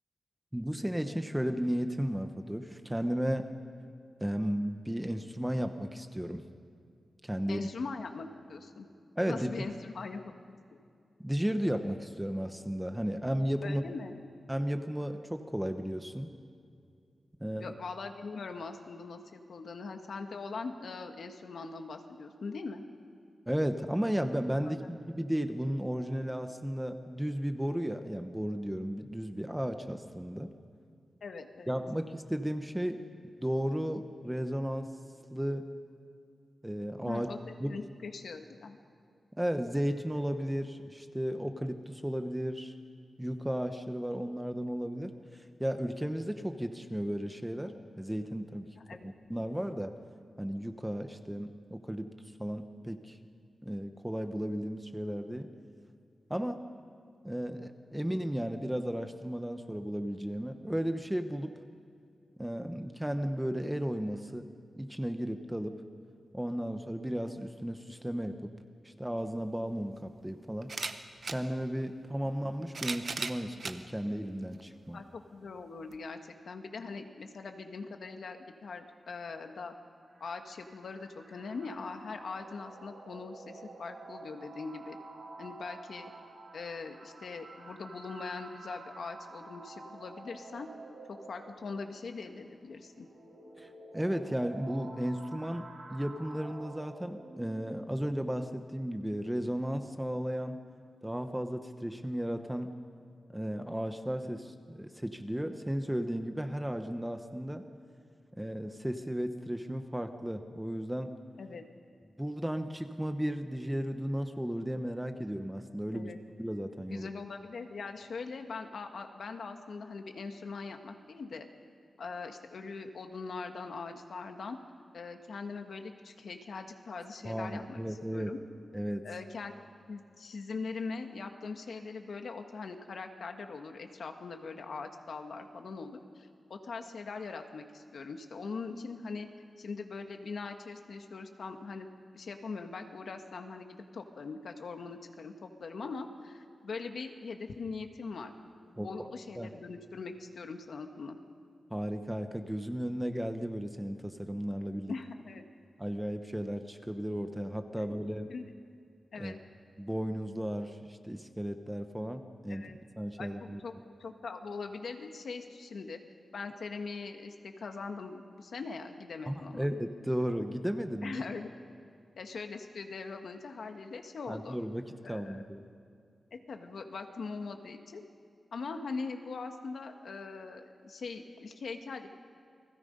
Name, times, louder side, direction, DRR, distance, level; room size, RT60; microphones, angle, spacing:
voice 1, 0.5-3.5 4.2-6.5 7.2-7.6 9.2-9.7 11.2-13.8 14.5-16.3 17.4-17.8 23.5-30.5 31.7-33.0 33.4-34.9 35.3-35.7 36.6-37.3 37.6-37.8 39.4-42.7 43.2-48.7 49.0-49.9 50.4-52.1 52.4-53.2 53.6-55.5 56.3-56.6 57.2-61.5 62.4-64.5 64.8-65.8 66.3-68.5 68.8-70.7 71.3-75.0 93.6-100.6 101.0-102.7 103.3-107.7 108.4-111.1 112.2-116.1 116.4-117.1 127.2-128.3 128.7-129.1 148.8-149.1 149.4-149.5 151.7-154.9 155.8-158.3 159.2-159.3 159.8-162.6 163.0-163.6 169.3-171.2 174.3-175.7, equal, 5° right, 7 dB, 1.0 m, -34 dB
voice 2, 7.5-8.9 9.3-10.6 13.6-14.2 17.5-22.8 24.6-24.7 31.2-31.8 37.1-38.8 48.7-49.1 74.9-79.7 80.2-85.0 85.4-86.1 86.5-90.7 91.1-93.1 111.4-111.6 115.9-116.2 116.9-121.5 122.0-124.6 124.9-127.8 128.1-128.4 129.0-129.6 129.9-139.3 139.6-148.3 148.7-151.2 154.9-155.4 157.7-157.9 158.3-158.5 159.1-159.4 162.5-162.7 163.2-163.7 164.0-166.0 166.3-169.6 171.0-171.5 172.2-174.6 175.0-175.5 176.3-178.0 178.5-182.1, left 4 dB, 70° left, 5 dB, 1.6 m, -41 dB
sound 1, 69.2-69.3 70.6-71.4 72.4-73.8 74.5-74.6 75.9-76.0, right 4 dB, 45° right, 0.9 m, -37 dB
sound 2, 80.0-98.0, right 3 dB, 75° right, 4.3 m, -50 dB
29.5 x 20.0 x 5.4 m, 2.4 s
wide cardioid pair, 170°, 0 cm